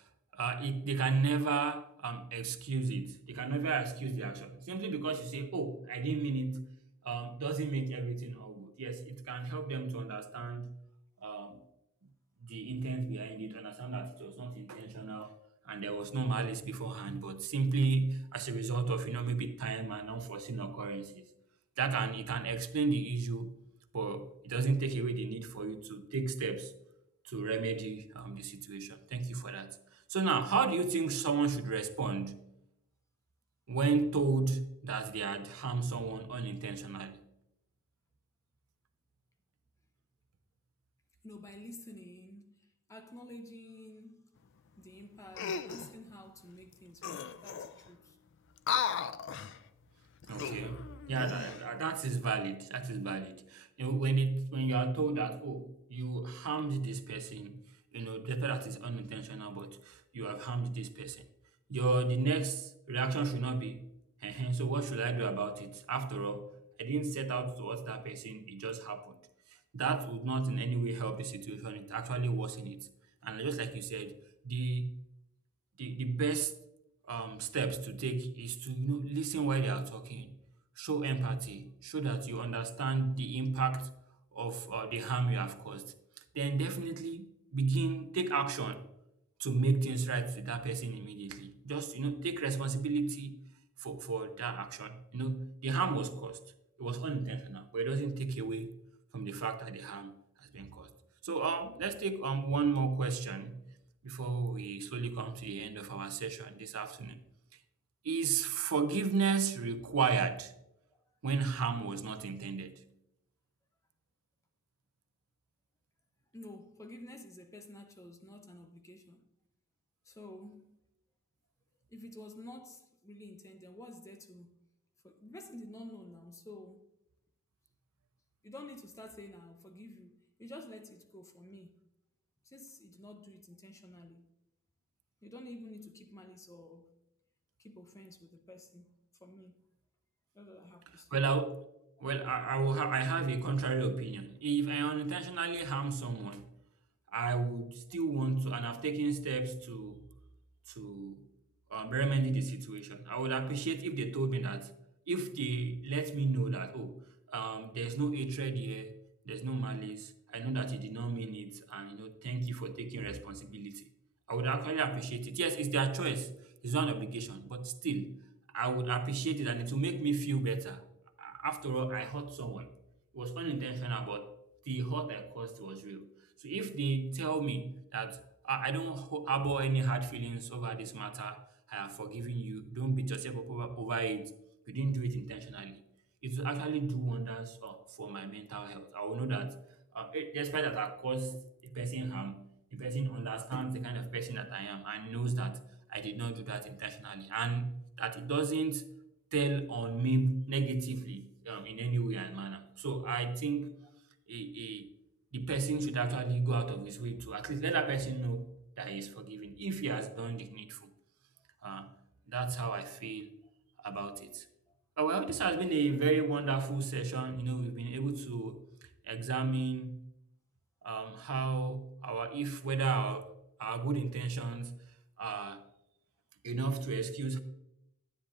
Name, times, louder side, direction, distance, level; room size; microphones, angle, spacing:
voice 1, 0.3-6.6 7.0-10.8 11.2-11.6 12.4-15.3 15.6-21.2 21.8-23.6 23.9-26.7 27.2-29.8 30.1-32.4 33.7-37.2 50.3-57.6 57.9-61.2 61.7-63.9 64.2-66.5 66.8-69.2 69.7-72.8 73.2-74.1 74.4-75.0 75.8-76.5 77.0-80.3 80.8-83.9 84.3-85.9 86.3-88.8 89.4-93.3 93.8-96.4 96.8-98.8 99.1-100.9 101.2-103.6 104.0-107.2 108.0-110.5 111.2-112.8 141.1-141.6 142.0-146.4 147.1-150.0 150.7-151.2 151.7-154.7 155.1-157.0 157.3-158.9 159.3-163.9 164.3-166.3 166.6-168.1 168.5-170.8 171.2-172.7 173.1-174.3 174.7-176.1 176.4-178.2 178.4-181.4 181.7-184.3 184.7-185.8 186.2-189.6 189.9-192.4 192.7-195.6 195.9-198.8 199.3-203.7 204.3-204.9 205.3-208.5 208.8-210.9 211.6-211.9 212.3-213.3 213.8-214.4 215.0-218.6 219.0-220.0 220.8-223.3 223.6-224.8 225.2-225.6 226.4-227.4, right 4 dB, 80° right, 0.7 m, -34 dB
voice 2, 41.2-44.3 44.8-48.2 110.9-111.0 116.3-119.2 120.0-120.7 121.9-124.7 125.0-126.9 128.4-131.8 132.4-134.3 135.2-136.9 137.6-138.9 139.2-139.6 140.3-141.2 142.0-142.1 213.4-213.5 214.7-214.8, left 1 dB, 15° left, 0.6 m, -51 dB
sound 1, 45.3-45.9 46.7-46.8 47.0-47.9 48.6-49.6 50.2-51.6 52.2-52.4, left 7 dB, 55° left, 0.4 m, -36 dB
10.0 x 9.8 x 2.5 m
head